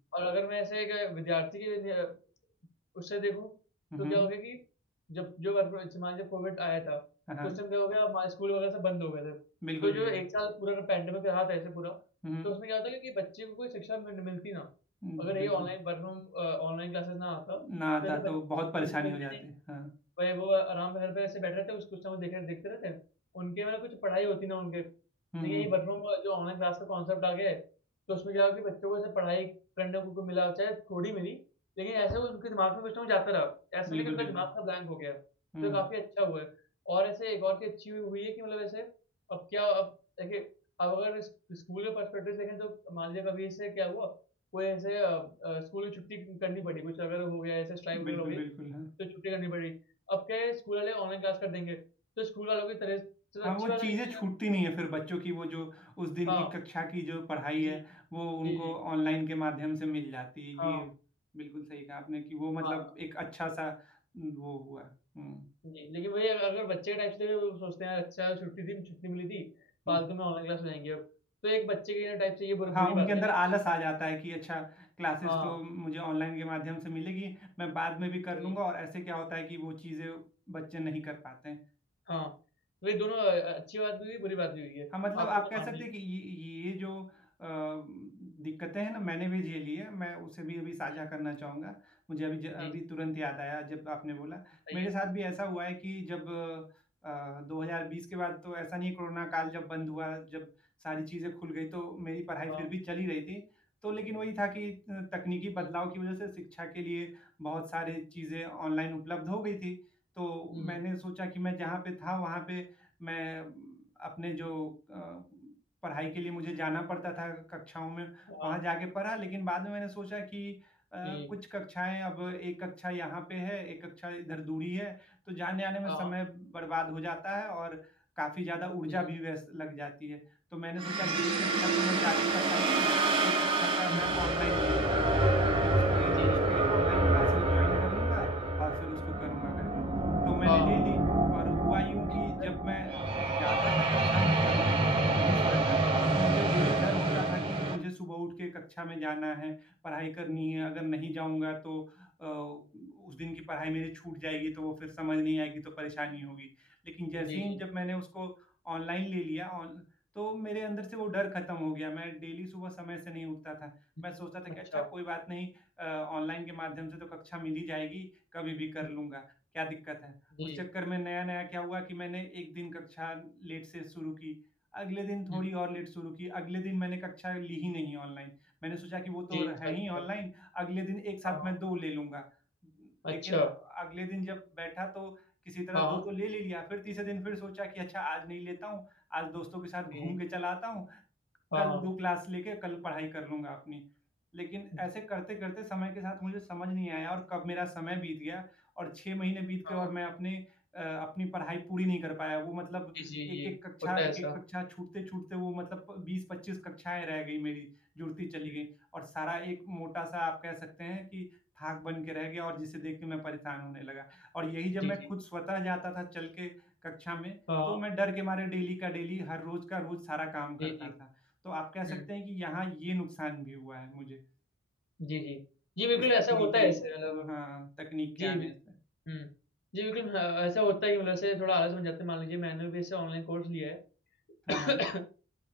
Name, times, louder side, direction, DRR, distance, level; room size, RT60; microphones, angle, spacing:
voice 1, 0.1-2.2 2.9-3.5 4.0-4.6 5.1-7.0 7.4-9.4 9.8-12.0 12.4-14.7 15.2-17.6 18.0-18.3 18.8-19.1 20.2-23.0 23.3-24.9 25.4-27.6 28.1-31.4 31.8-35.2 35.6-36.5 36.9-38.9 39.3-40.5 40.8-44.2 44.5-48.4 49.0-49.7 50.1-51.8 52.2-53.1 53.3-53.9 56.2-56.5 57.6-57.8 58.4-58.7 60.6-60.9 62.6-62.8 65.6-69.5 69.9-71.0 71.4-73.3 75.2-75.5 78.3-78.5 82.1-82.3 82.8-84.9 85.1-85.3 85.5-85.6 92.5-92.7 94.7-94.9 102.5-102.6 110.5-110.8 118.3-118.6 121.0-121.3 125.8-126.1 128.9-129.0 131.0-131.3 133.9-134.2 136.1-136.4 140.4-140.9 142.4-142.5 145.8-146.1 150.3-150.4 157.2-157.6 164.5-164.9 170.4-170.6 175.3-175.4 179.3-180.0 181.2-181.5 183.0-183.5 185.7-186.0 189.9-190.2 191.5-191.8 194.7-194.8 199.7-199.9 203.0-203.5 204.0-204.3 214.8-214.9 217.5-217.8 220.6-220.9 221.9-222.0 225.0-225.4 225.8-227.3 228.2-228.5 229.1-229.3 229.7-233.8 234.5-235.0, left 1 dB, 60° left, 7 dB, 1.1 m, -33 dB
voice 2, 3.9-4.3 7.3-7.6 9.6-10.2 12.2-12.6 15.0-15.7 17.5-19.9 25.3-25.7 33.9-34.5 35.5-35.8 47.9-48.9 53.4-60.9 61.3-63.7 64.1-64.9 65.1-65.5 69.9-70.0 72.7-81.6 84.9-96.6 97.0-100.5 100.8-103.4 103.8-106.3 106.6-109.8 110.2-115.5 115.8-127.8 128.2-130.2 130.5-135.2 135.6-138.3 138.6-139.8 140.2-141.0 141.3-144.8 145.1-145.8 146.1-158.3 158.6-159.8 160.1-163.7 164.0-164.6 164.9-168.1 168.3-169.2 169.5-170.1 170.4-174.3 174.7-178.3 178.6-182.2 182.6-183.4 183.7-185.1 185.5-188.8 189.1-191.0 191.6-193.8 194.3-198.4 198.8-200.4 200.7-202.9 203.2-204.1 204.5-207.7 208.0-208.7 208.9-211.3 211.6-216.5 216.8-217.3 217.7-220.9 221.4-224.2 225.9-226.0 226.3-226.8 227.1-228.5 234.5-234.8, equal, 5° left, 3 dB, 1.3 m, -37 dB
sound 1, 130.8-147.8, right 2 dB, 30° right, 1.0 m, -28 dB
11.0 x 5.2 x 2.2 m, 0.34 s
head